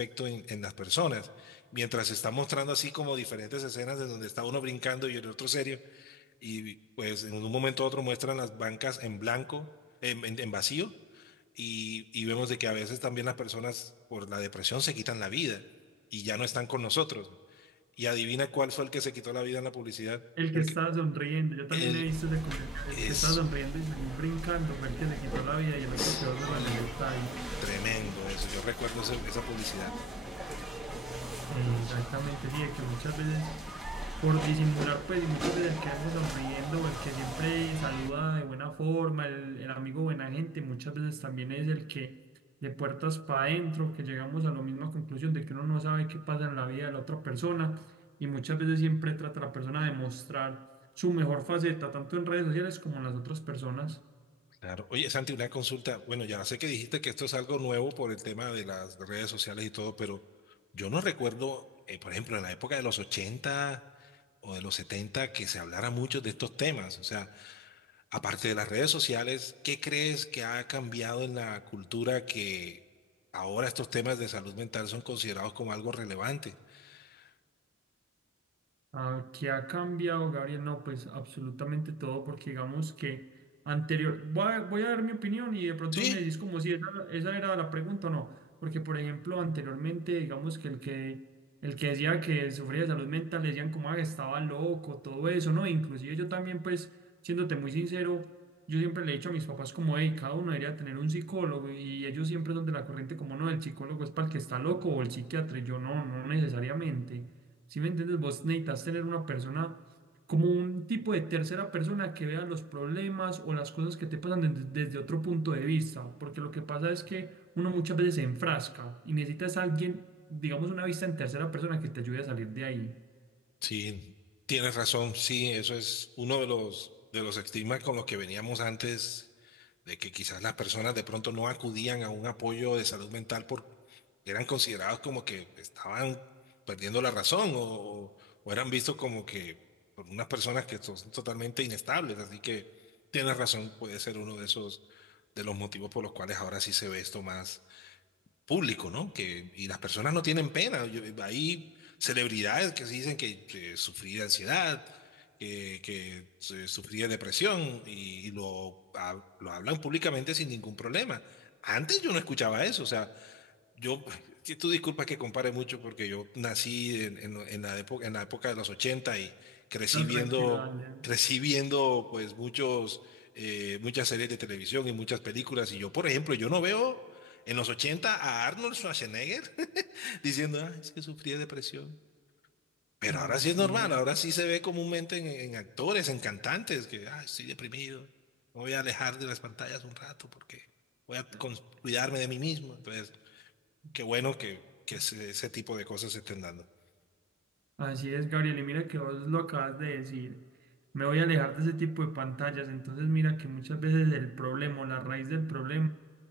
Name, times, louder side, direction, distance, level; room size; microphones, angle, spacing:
voice 1, 0.0-9.7 10.0-15.6 16.1-17.3 18.0-20.2 20.5-20.6 21.7-22.1 22.9-23.4 26.0-26.9 27.6-29.9 54.6-60.2 60.7-61.6 61.9-64.1 64.4-67.7 68.1-72.8 73.3-77.2 85.9-86.2 123.6-124.1 124.5-129.3 129.5-133.6 133.9-134.0 134.3-136.2 136.7-138.1 138.5-139.5 140.0-142.6 143.1-145.1 145.4-148.0 148.5-155.0 155.4-163.5 163.8-170.6 171.0-181.9 183.0-188.1 188.5-190.7 191.1-193.4 193.9-194.6 194.9-196.6, left 7 dB, 50° left, 0.3 m, -34 dB
voice 2, 20.4-27.4 31.5-33.6 34.2-42.1 42.6-47.9 48.2-50.6 51.0-54.0 78.9-83.2 83.7-91.2 91.6-96.9 97.2-98.3 98.7-107.3 107.7-109.8 110.3-120.0 120.3-122.9 169.9-171.0 183.1-184.0 191.3-191.4 194.9-195.0 197.8-200.4 200.9-205.9, right 4 dB, 50° right, 0.4 m, -32 dB
sound 1, 22.1-38.1, right 1 dB, ahead, 0.8 m, -39 dB
24.0 x 22.0 x 2.3 m
head